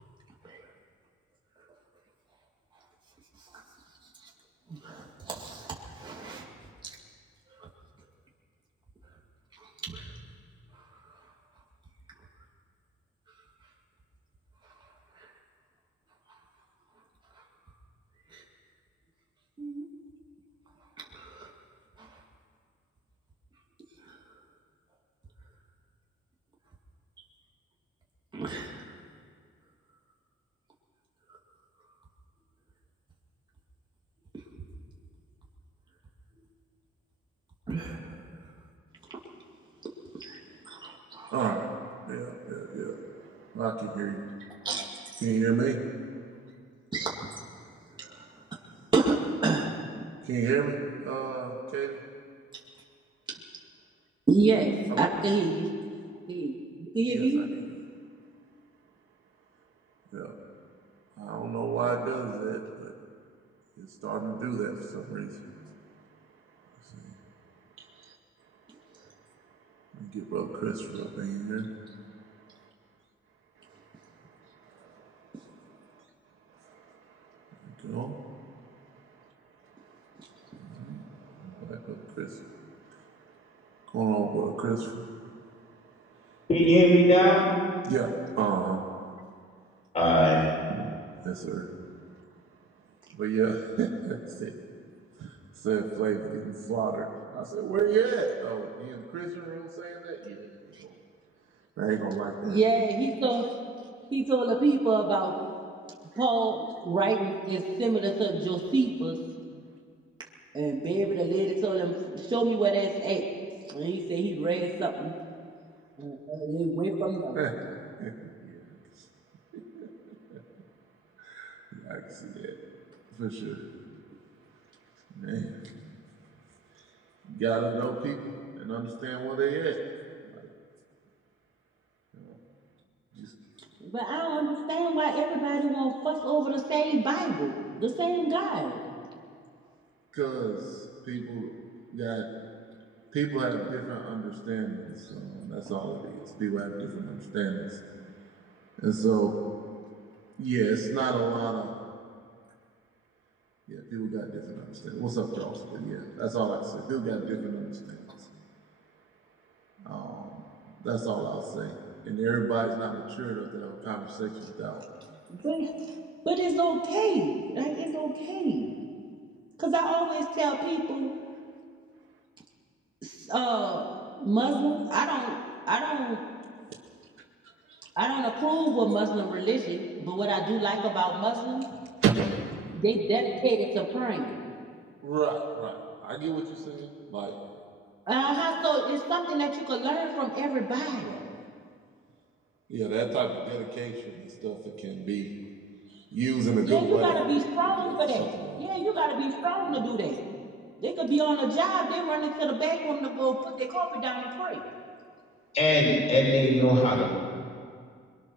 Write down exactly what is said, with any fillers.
All right. Yeah, yeah, yeah. I can hear you. Can you hear me? Can you hear me, uh, Katie? Yes, I can hear you. Hear you. Can you hear yes, me? I can hear you. Yeah. I don't know why it does that, but it's starting to do that for some reason. Let's see. Let me get Brother Christopher up in here. There we go. Back up, Christopher. What's going on, Brother Christopher? Can you hear me now? Yeah. Uh-huh. Alright. Yes, sir. But yeah, that's it. Said Flavor getting slaughtered. I said, where you at? Oh, you in the Christian room saying that? Yeah. I ain't gonna like that. Yeah, he told he told the people about Paul writing is similar to Josephus, and baby, the lady told him, "Show me where that's at." And he said he read something. Uh, uh, they went from there. I can see that for sure. Man, you gotta know people and understand where they at. Like, you know, just But I don't understand why everybody want to fuss over the same Bible, the same God. because people got people have different understandings. So that's all it is. People have different understandings, and so yeah, it's not a lot of yeah. People got different understandings. What's up, Charles? But yeah, that's all I say. People got different understandings. Um, that's all I'll say. And everybody's not mature enough to have a conversation without. But, but it's okay. Like, it's okay. Because I always tell people, uh, Muslims, I don't, I don't, I don't approve of Muslim religion, but what I do like about Muslims, they dedicated to praying. Right, right. I get what you're saying. Like, uh-huh, so it's something that you can learn from everybody. Yeah, that type of dedication and stuff, it can be used in a good way. Yeah, you way. gotta be strong for that. Yeah, you gotta be strong to do that. They could be on a job, they run into the back room to go put their coffee down and pray. And and they know how to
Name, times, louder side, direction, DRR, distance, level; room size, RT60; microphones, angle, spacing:
voice 1, 4.7-6.5 9.6-10.0 15.2-15.3 18.3-18.4 19.6-19.8 21.0-21.5 22.0-22.1 24.1-24.2 28.3-28.8 37.7-38.2 40.2-41.5 44.6-44.9 46.9-47.3 48.0-48.2 48.9-49.2 49.4-49.8 53.3-53.4 54.3-55.7 56.3-56.5 56.8-57.5 98.1-98.2 100.7-100.8 102.4-103.5 104.1-105.3 106.2-109.2 110.5-113.3 113.7-115.1 116.0-117.4 133.8-138.8 165.3-165.8 166.3-168.7 169.6-171.1 173.0-175.4 175.7-176.2 178.0-181.6 182.7-184.5 188.1-191.2 196.6-198.3 198.6-200.2 200.8-204.6, right 3 dB, 20° right, -2 dB, 2.2 m, -28 dB
voice 2, 41.3-41.6 42.1-44.6 45.2-45.8 50.2-52.0 57.1-57.4 60.1-60.3 61.2-62.9 63.8-65.4 66.8-67.1 67.8-68.1 69.9-71.7 72.1-72.2 73.7-76.0 76.5-79.2 79.7-85.4 85.6-86.4 87.8-88.8 90.7-90.9 91.2-91.8 93.1-94.5 95.2-100.9 101.8-102.6 106.1-106.2 109.5-109.6 117.3-119.1 119.5-120.4 121.2-122.5 123.1-123.6 125.1-125.6 126.8-126.9 127.2-128.2 128.6-129.8 130.2-130.5 132.1-132.4 133.1-133.3 140.1-141.5 141.9-142.3 143.1-147.8 148.1-148.3 148.7-149.3 150.4-151.7 153.7-158.3 159.8-160.3 160.8-161.7 162.0-164.8 177.7-177.8 182.0-182.4 185.0-187.4 191.0-191.2 192.7-195.3 195.9-197.1 197.8-198.6, right 6 dB, 85° right, -2 dB, 2.1 m, -32 dB
voice 3, 86.5-87.4 89.9-90.4 205.5-207.0, equal, 30° left, -2 dB, 5.5 m, -20 dB
27.0 x 23.0 x 6.3 m, 2.1 s
wide cardioid pair, 170°, 20 cm